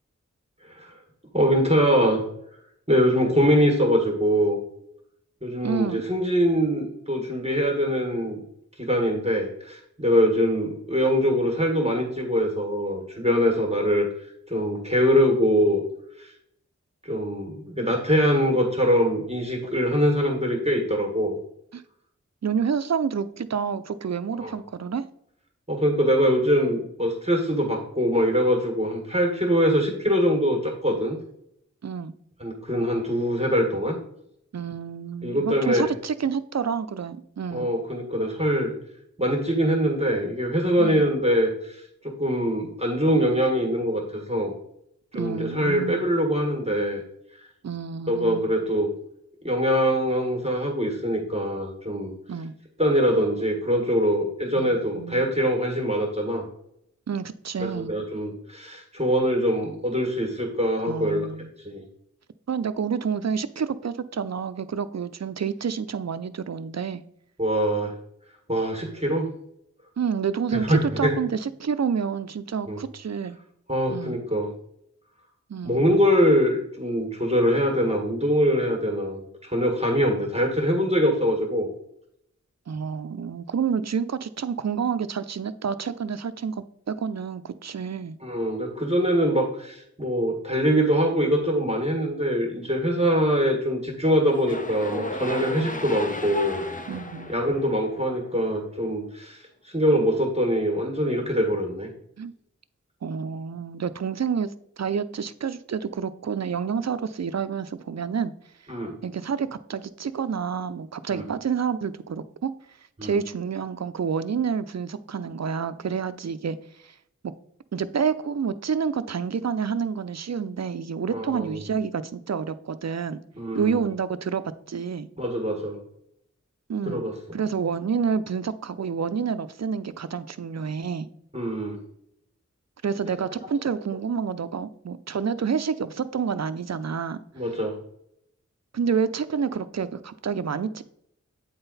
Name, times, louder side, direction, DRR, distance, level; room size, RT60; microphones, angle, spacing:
voice 1, 1.3-2.2 2.9-4.6 5.4-8.4 8.8-14.1 14.5-15.8 16.2-16.3 17.0-21.4 24.4-24.5 25.7-31.2 32.4-34.0 35.2-35.8 37.5-38.7 39.2-44.5 45.1-47.0 48.1-48.9 49.4-52.1 52.8-56.4 57.6-61.3 61.6-61.8 67.4-67.9 68.5-69.3 70.5-71.1 72.7-72.8 73.7-74.5 75.6-79.2 79.5-81.7 88.2-96.6 97.3-99.4 99.6-101.9 108.7-108.9 111.1-111.2 113.0-113.2 121.1-121.6 123.4-123.8 125.2-125.8 126.8-127.1 131.3-131.8 137.3-137.7, equal, 20° right, 0 dB, 1.6 m, -23 dB
voice 2, 5.6-6.0 21.7-21.8 22.4-25.1 31.8-32.1 34.5-37.7 40.8-41.1 45.1-46.0 47.6-48.5 52.3-52.5 54.6-55.2 57.1-57.9 60.9-61.5 62.5-67.0 70.0-73.4 73.9-74.2 75.5-75.8 82.7-88.2 96.9-97.3 102.2-102.3 103.0-108.3 109.0-112.5 113.0-116.9 117.2-117.3 117.7-123.2 123.5-125.1 126.7-127.0 127.3-131.1 132.8-137.2 138.7-140.8, right 6 dB, 60° right, 13 dB, 0.5 m, -28 dB
sound 1, 94.3-98.5, left 1 dB, 25° left, 0.7 m, -34 dB
8.7 x 3.9 x 4.1 m, 0.72 s
wide cardioid pair, 45°, 30 cm